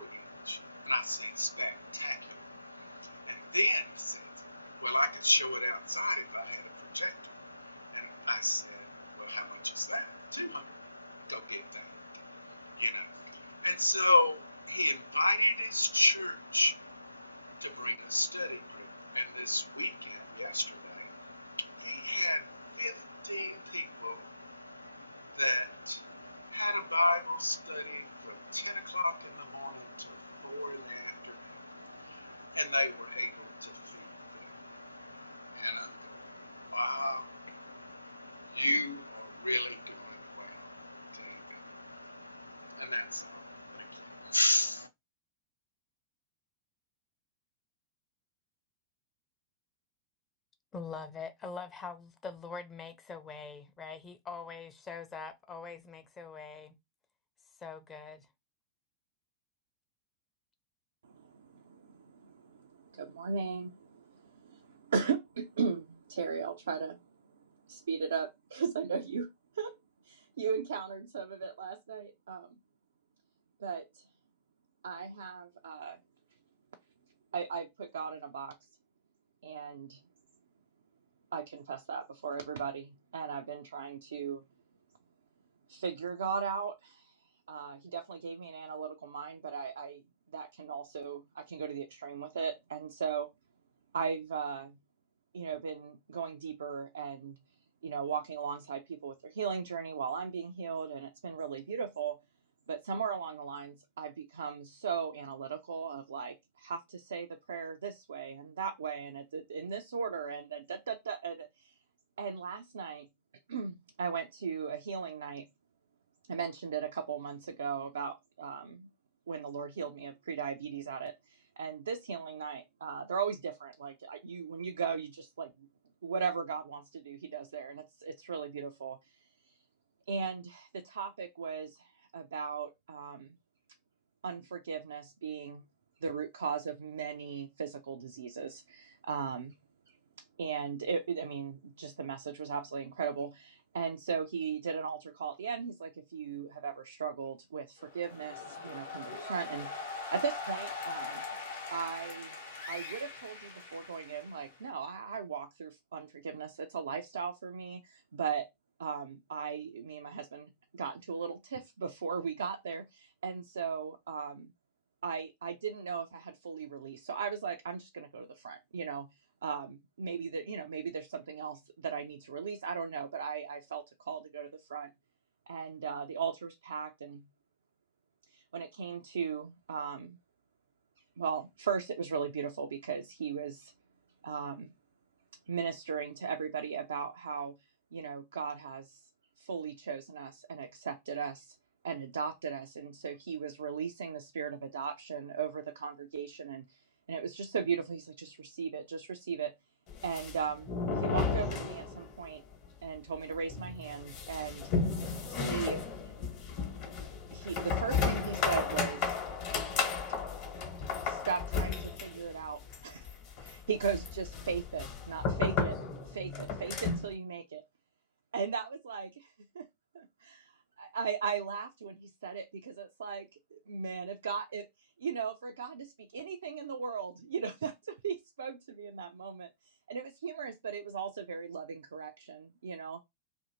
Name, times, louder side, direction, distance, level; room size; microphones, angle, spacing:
voice 1, 0.0-44.9, left 1 dB, 85° left, 0.4 m, -34 dB
voice 2, 50.7-56.7 57.6-58.3, left 5 dB, 25° left, 0.6 m, -43 dB
voice 3, 61.0-67.0 67.7-69.3 69.5-69.8 70.0-72.5 73.6-74.1 74.8-76.0 77.3-78.5 79.4-80.0 81.3-84.4 85.7-87.1 87.5-90.0 90.3-93.3 93.9-94.8 95.3-97.4 97.8-102.2 102.7-111.7 112.2-113.1 113.5-115.5 116.3-118.9 119.3-125.7 126.0-129.0 130.1-133.4 134.2-135.6 136.0-139.6 140.4-151.3 151.7-152.4 152.7-158.5 158.8-164.5 165.0-169.1 169.4-174.9 175.5-177.3 178.3-180.2 181.2-183.7 184.2-184.7 185.5-187.5 187.9-189.0 189.4-191.6 191.8-196.8 197.1-199.5 200.0-202.4 202.8-204.7 205.3-205.9 207.3-209.1 211.0-215.8 216.1-217.6 218.3-219.7 219.9-220.5 220.8-224.7 225.0-229.5 229.9-233.0, right 6 dB, 65° right, 0.3 m, -37 dB
sound 1, 147.8-154.7, left 4 dB, 70° left, 0.9 m, -42 dB
sound 2, 199.9-202.3 202.5-202.6 202.9-203.0 203.5-217.1, left 5 dB, 45° left, 1.0 m, -34 dB
2.7 x 2.5 x 2.7 m
figure-of-eight pair, 90°, 0 cm